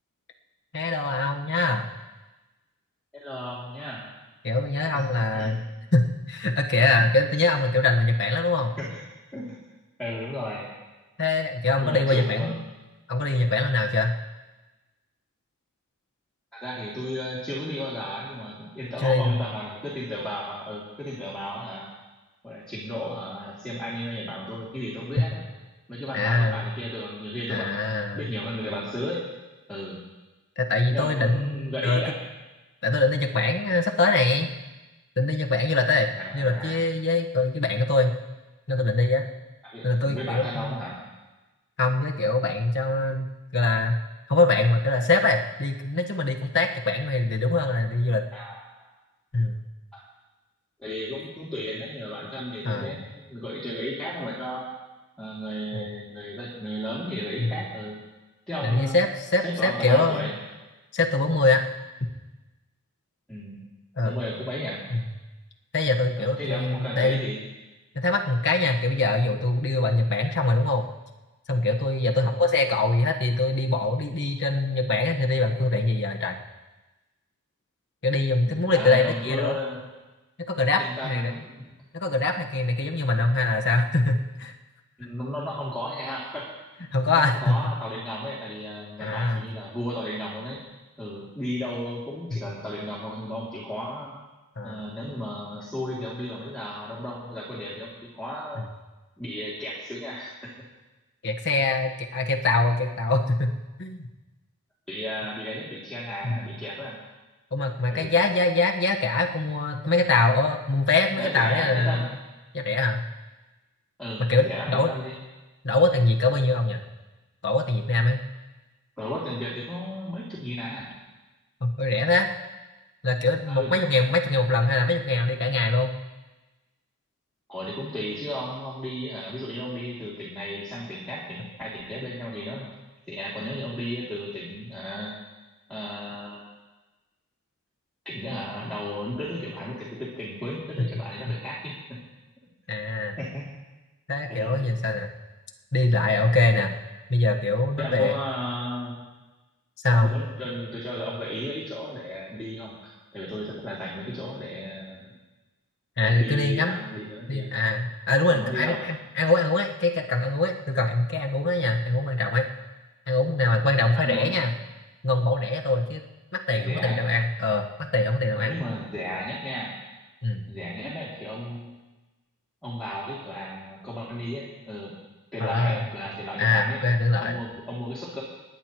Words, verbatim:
Hello ông nha. Hello ông nhá. Kiểu tôi nhớ ông là ở kìa à, kiểu tôi nhớ ông là kiểu rành về Nhật Bản lắm đúng không? Ừ, đúng rồi. Thế kiểu ông có Tôi là đi qua Nhật trưởng Bản, luôn. ông có đi Nhật Bản lần nào chưa? Thật ra thì tôi ờ, chưa có đi bao giờ ấy, nhưng mà yên tâm, Chưa ông đi ông hả? hoàn toàn cứ tin tưởng vào, ừ, cứ tin tưởng vào hả, gọi là trình độ hả, xem anime Nhật Bản của tôi cái gì tôi cũng biết hết á. Mấy cái văn hóa Nhật À, Bản này kia tôi còn nhiều khi tôi còn biết à, nhiều hơn người bản xứ ấy. Ừ. thế tại vì Thế tôi ông có muốn định, gợi ý ờ, tôi, à? tại tôi định đi Nhật Bản ờ, sắp tới này, định đi Nhật Bản du lịch đây, du lịch À, với với với bạn của tôi, nên tôi định đi á, nên là tôi với bản kiểu thân ông hả? không với kiểu bạn cho gọi là không có bạn mà cái là sếp này đi, nói chung là đi công tác Nhật Bản này thì đúng hơn là đi du lịch. Ừ. Tại vì cũng cũng tùy, nếu như là bản thân thì tôi À, sẽ gợi cho gợi ý khác, nhưng mà cho ờ, người ừ. người người lớn thì gợi ý Ừ. khác. Ừ. Thế Định ông, như sếp sếp sếp của sếp ông tầm kiểu bao nhiêu tuổi? sếp tôi bốn mươi á. Ừ. Ờ. Bốn mươi là cũng mấy nhỉ? Ừ. Thế giờ tôi kiểu Ờ, thế thì tôi ông cần gợi ý đây, gì? tôi thắc mắc một cái nha, kiểu bây giờ ví dụ tôi đi qua Nhật Bản xong rồi đúng không, xong kiểu tôi giờ tôi không có xe cộ gì hết thì tôi đi bộ đi đi trên Nhật Bản á, thì đi bằng phương tiện gì giờ trời, kiểu đi tôi muốn đi từ À thì đây tới ông kia cứ nữa, nó có Grab yên tâm. hay nó có Grab hay kia này kia giống như mình không hay là sao? nó, nó nó không có nha. Không có Nó không à? có tàu điện ngầm ấy, tại vì ờ, Nhật Bản À, hình như là vua tàu điện ngầm luôn đấy. Ừ, đi đâu cũng chỉ cần tàu điện ngầm thôi, nhưng mà ông chịu khó. à, Ờ, nếu như mà xui thì ông đi vào mấy giờ đông đông, giờ cao điểm thì ông chịu khó ừ. bị kẹt xíu nha. Kẹt xe kẹt, à, kẹt tàu kẹt tàu. Bị ờ, bị đấy, bị chen Ừ. hàng á, bị kẹt á. Ủa mà mà cái Ừ. giá giá giá giá cả của mua mấy cái tàu ở mua vé mấy Giá cái tàu đấy rẻ yên tâm. là giá rẻ hả? Ừ, Mà kiểu giá rẻ lắm, yên đổi tâm đi. đổi qua tiền Việt cỡ bao nhiêu ông nhỉ? Đổi qua tiền Việt Nam ấy. Rồi bất tiền Việt thì có mấy chục nghìn à. Ồ, rẻ thế, là kiểu một Ừ. mấy chục ngàn mấy chục ngàn một lần hay là mấy chục ngàn đi cả ngày luôn? Hỏi thì cũng tùy chứ, ông ông đi hả, ví dụ như ông đi từ tỉnh này sang tỉnh khác, tỉnh hai tỉnh kế bên nhau thì nó rẻ, còn nếu như ông đi từ tỉnh à, à, tỉnh ở đầu đất nước Nhật Bản với tỉnh, tỉnh, tỉnh cuối đất nước Nhật Bản thì nó phải khác chứ. À, thế kiểu Ừ. như sao nè, đi lại ok nè, bây giờ kiểu Thế nói ông có về à, ông có sao. muốn cho tôi cho ông gợi ý mấy chỗ để đi không? Tại vì tôi rất là dành mấy cái chỗ để À để thì cứ đi đi ngắm, ăn đi nữa đi kia. à, à đúng rồi, Ông có đi ăn không? ăn, ăn uống ăn uống ấy, cái cái cần ăn uống ấy, tôi cần ăn cái ăn uống đó nha, ăn uống quan trọng ấy, ăn uống nào mà quan trọng phải Ăn rẻ uống nha, ngon bổ rẻ cho tôi chứ, mắc tiền phải không có tiền rẻ. đâu ăn, ờ mắc tiền không có tiền đâu ăn. Nếu mà rẻ nhất nha, Ừ. rẻ nhất ấy, thì ông ông vào cái cửa hàng company ấy, ừ, tiện lợi À, ấy, cửa hàng tiện lợi Nhật Bản à ấy. ok tiện Ông lợi. mua ông mua cái suất cơm,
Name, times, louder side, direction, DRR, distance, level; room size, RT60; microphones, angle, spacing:
voice 1, 0.7-1.9 4.4-5.6 5.9-8.7 11.2-12.6 13.1-14.1 19.0-19.4 26.1-26.7 27.5-28.2 30.6-32.0 32.8-34.5 35.2-38.1 38.7-39.2 39.8-40.7 41.8-44.0 44.3-48.2 49.3-49.6 52.6-52.9 55.7-55.8 57.4-57.5 58.6-60.3 60.9-61.6 64.0-64.2 64.9-65.0 65.7-67.2 67.9-70.9 71.5-76.4 78.0-79.6 80.5-81.3 81.9-84.5 86.9-87.7 89.0-89.4 92.3-92.4 94.6-94.9 101.2-103.5 103.8-104.1 106.2-106.4 107.5-112.1 112.5-113.0 114.2-114.9 115.6-116.8 117.4-118.2 121.6-122.3 123.0-126.0 142.7-143.2 144.1-145.1 145.7-146.8 147.1-148.2 149.8-150.1 156.0-156.8 157.3-162.5 163.1-164.5 165.0-166.0 166.3-168.5 170.2-170.5 175.4-175.8 176.4-177.4, left 3 dB, 55° left, 3 dB, 1.2 m, -23 dB
voice 2, 3.1-4.0 4.9-5.0 5.3-5.6 8.8-9.0 9.3-9.6 10.0-10.7 11.8-12.6 16.5-21.9 22.4-25.4 25.9-27.8 28.1-29.2 29.7-30.0 30.9-32.1 36.1-36.7 39.6-41.0 48.3-48.9 49.9-50.0 50.8-54.6 55.2-58.0 58.5-59.0 59.4-60.3 63.3-63.5 64.0-64.8 66.2-67.4 78.4-79.8 80.8-81.6 85.0-86.4 87.1-90.6 91.0-94.1 94.6-98.6 99.2-100.3 104.9-107.0 107.9-108.2 111.2-112.1 114.0-115.1 119.0-120.9 123.5-123.7 127.5-132.7 133.1-135.1 135.7-136.4 138.0-142.0 143.2-143.5 144.3-144.6 147.8-148.9 149.9-155.1 156.0-157.5 158.3-158.8 163.9-164.4 166.5-167.0 168.4-169.7 170.5-171.7 172.6-174.9 175.3-176.8 177.2-178.2, left 1 dB, 5° left, -9 dB, 2.6 m, -34 dB
28.5 x 10.5 x 3.0 m, 1.1 s
head